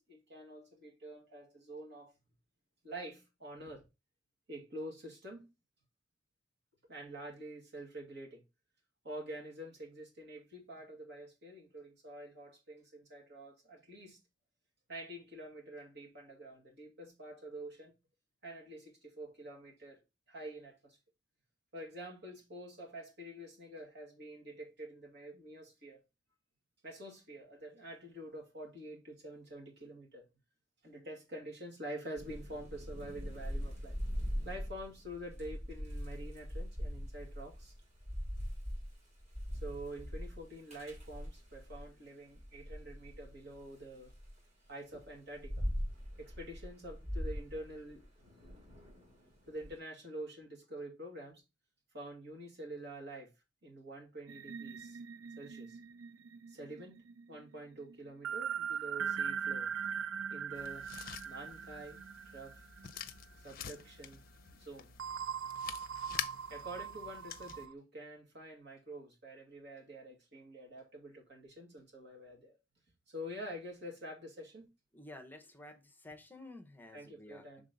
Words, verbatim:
It can also be termed as the zone of life on Earth, a closed system and largely self regulating. Organisms exist in every part of the biosphere, including soil, hot springs, inside rocks, at least nineteen kilometer and deep underground, the deepest parts of the ocean, and at least sixty-four kilometer high in atmosphere. For example, spores of Asparagus niger has been detected in the me- meosphere, mesosphere at an altitude of forty-eight to seven hundred seventy kilometer. Under test conditions, life has been formed to survive in the volume of life. Life forms through the deep in marina trench and inside rocks. So in twenty fourteen, life forms were found living eight hundred meter below the ice of Antarctica. Expeditions of, to the internal to the International Ocean Discovery Programs found unicellular life in one hundred twenty degrees Celsius sediment one point two kilometer below sea floor in the Nankai Trough subduction zone. According to one researcher, you can find microbes where everywhere they are extremely adaptable to conditions and survive where they are. So yeah, I guess let's wrap the session. Yeah, let's wrap this session as Thank you for we your are time.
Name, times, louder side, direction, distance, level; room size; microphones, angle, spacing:
voice 1, 0.1-2.1 2.8-3.8 4.5-5.5 6.9-8.4 9.0-14.2 14.9-18.0 18.4-20.0 20.3-21.0 21.7-26.0 26.8-30.2 30.8-34.0 34.4-37.7 39.6-44.1 44.7-45.7 46.2-48.0 49.5-51.4 51.9-53.3 53.6-55.0 55.4-55.8 56.5-57.0 57.3-59.7 60.3-60.9 61.2-62.0 62.3-62.7 63.4-64.2 64.6-64.9 66.5-72.6 73.1-74.7 76.9-77.6, right 1 dB, 60° right, 2.4 m, -47 dB
Thunder / Rain, 32.1-41.9 42.3-44.3 44.9-49.7, equal, 40° right, 3.0 m, -41 dB
sound 1, 54.3-63.2 63.5-63.7 65.0-67.7, right 7 dB, 80° right, 0.4 m, -41 dB
sound 2, 60.5-67.7, left 9 dB, 50° left, 0.5 m, -46 dB
voice 2, 74.9-77.4, left 2 dB, 10° left, 0.7 m, -52 dB
6.4 x 3.8 x 3.8 m
head